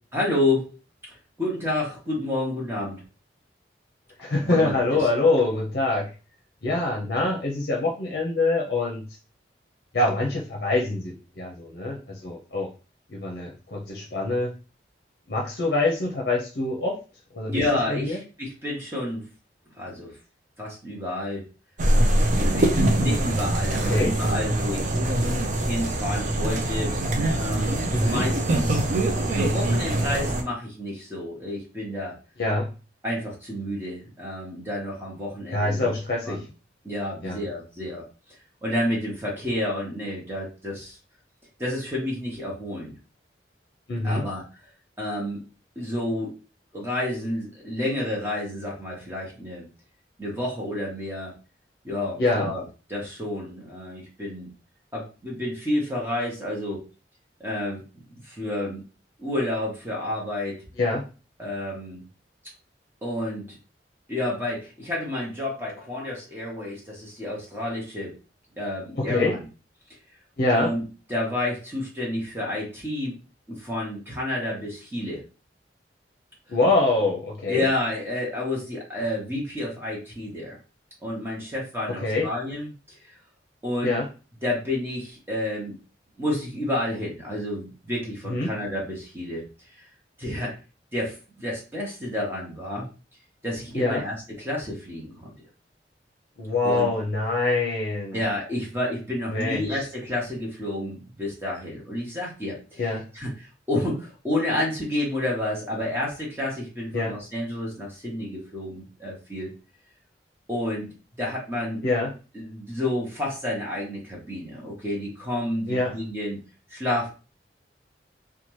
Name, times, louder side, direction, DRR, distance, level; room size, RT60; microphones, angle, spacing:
voice 1, 0.1-0.7 1.4-3.0 4.4-5.1 17.5-19.2 19.8-20.1 20.6-21.4 22.4-24.9 25.7-27.0 27.3-28.8 29.3-32.1 33.0-35.9 36.3-36.4 36.8-38.1 38.6-41.0 41.6-43.0 44.0-44.4 45.0-45.4 45.8-46.3 46.7-49.7 50.2-51.3 51.8-52.6 52.9-54.5 54.9-56.9 57.4-57.8 58.1-58.8 59.2-60.6 61.4-62.0 63.0-63.6 64.1-68.1 68.6-69.4 70.5-73.1 73.6-75.2 77.5-80.6 81.0-83.1 83.6-84.0 84.4-85.7 86.2-89.4 89.8-89.9 90.2-90.6 90.9-92.9 93.4-95.3 96.6-96.9 98.1-109.5 110.5-110.9 111.2-111.8 112.3-116.4 116.7-117.1, left 1 dB, 15° right, -3 dB, 0.8 m, -30 dB
voice 2, 4.2-6.1 6.6-9.0 9.9-12.7 13.1-14.5 15.3-17.0 17.3-17.6 17.9-18.2 23.8-24.2 27.9-28.2 32.4-32.7 35.5-36.5 37.2-37.4 43.9-44.2 52.2-52.5 60.8-61.0 69.0-69.4 70.4-70.7 76.5-77.6 82.0-82.3 83.8-84.1 88.2-88.5 93.7-94.0 96.4-98.2 99.3-99.6 102.8-103.0 106.9-107.1 111.8-112.1 115.7-116.0, left 2 dB, 60° left, -1 dB, 0.6 m, -25 dB
sound 1, 21.8-30.4, right 1 dB, 45° right, 0.5 m, -23 dB
2.8 x 2.2 x 3.0 m, 0.34 s
head